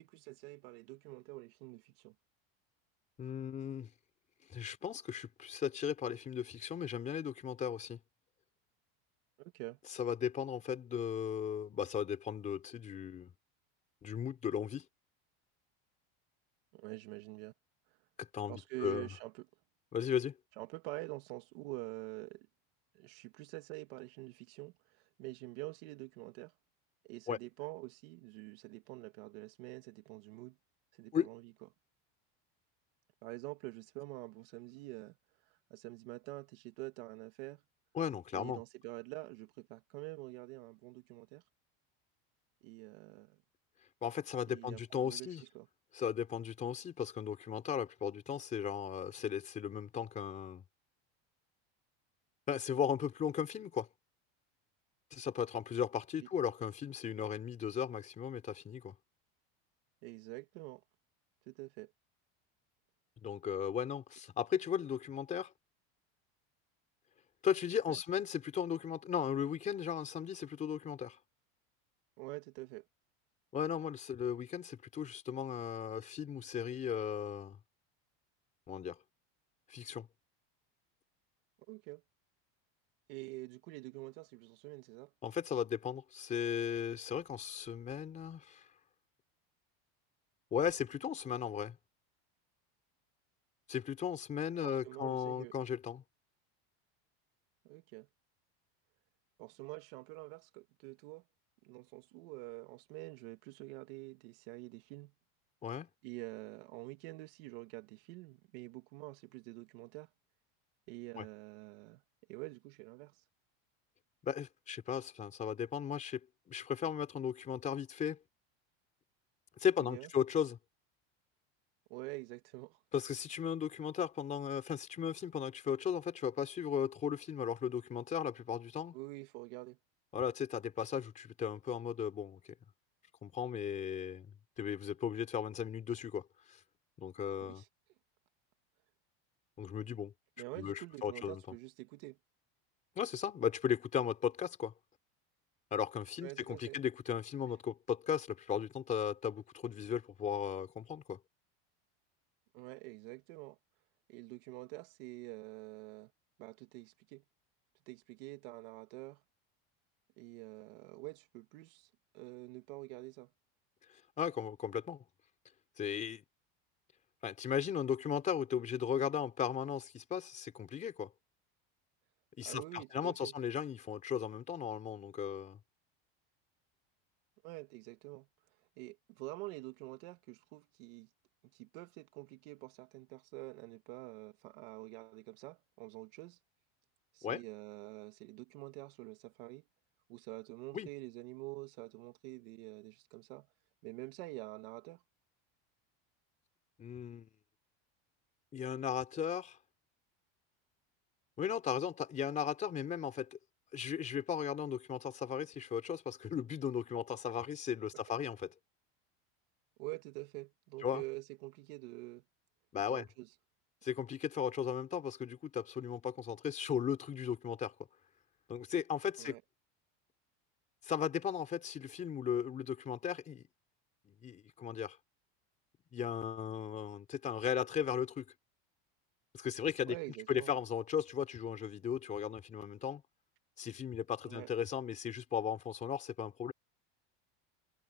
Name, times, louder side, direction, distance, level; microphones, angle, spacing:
voice 1, 0.0-2.1 9.4-9.8 16.7-17.5 18.5-19.5 20.6-22.5 22.9-26.5 27.1-30.6 30.9-31.4 33.2-35.2 35.5-37.6 38.3-41.4 42.6-43.4 44.5-45.7 60.0-60.8 61.5-61.9 67.9-68.0 72.2-72.8 81.7-82.0 83.1-85.1 94.6-95.5 97.6-98.1 99.4-101.2 101.6-105.1 106.0-110.1 110.9-112.0 112.3-113.2 119.8-120.1 121.9-122.8 128.9-129.8 137.4-137.7 140.4-142.2 146.2-146.8 152.5-153.6 154.1-156.1 156.4-157.2 157.9-159.2 160.2-163.3 172.4-173.3 177.4-178.3 178.8-181.1 181.5-186.4 187.1-189.6 190.1-193.5 193.8-195.0 209.8-212.2 212.9-213.3 219.2-219.4 229.9-230.5 234.2-234.5, right 22 dB, 65° right, 2.3 m, -47 dB
voice 2, 3.2-3.9 4.5-8.0 9.9-13.3 14.0-14.9 18.2-19.1 19.9-20.4 27.3-27.4 31.1-31.3 37.9-38.6 44.0-45.4 45.9-50.6 52.5-53.9 55.1-58.9 63.2-65.5 67.4-71.2 73.5-77.6 78.7-79.0 79.7-80.1 85.2-88.7 90.5-91.8 93.7-96.0 105.6-105.9 111.1-111.2 114.2-116.2 116.5-118.2 119.6-120.6 122.9-129.0 130.1-132.4 133.2-136.6 137.0-137.6 139.6-140.1 140.6-141.6 143.0-144.7 145.7-151.2 164.2-165.0 165.8-166.2 167.2-171.1 172.4-175.6 187.2-187.4 190.7-190.9 196.8-197.3 198.5-199.6 201.4-203.4 203.7-208.5 210.8-211.0 212.7-213.1 213.8-217.7 218.5-219.3 220.8-223.4 224.1-225.0 225.9-228.2 229.3-229.9 230.3-233.0 233.6-236.5, left 8 dB, 25° left, 3.8 m, -36 dB
cardioid pair, 165°, 31 cm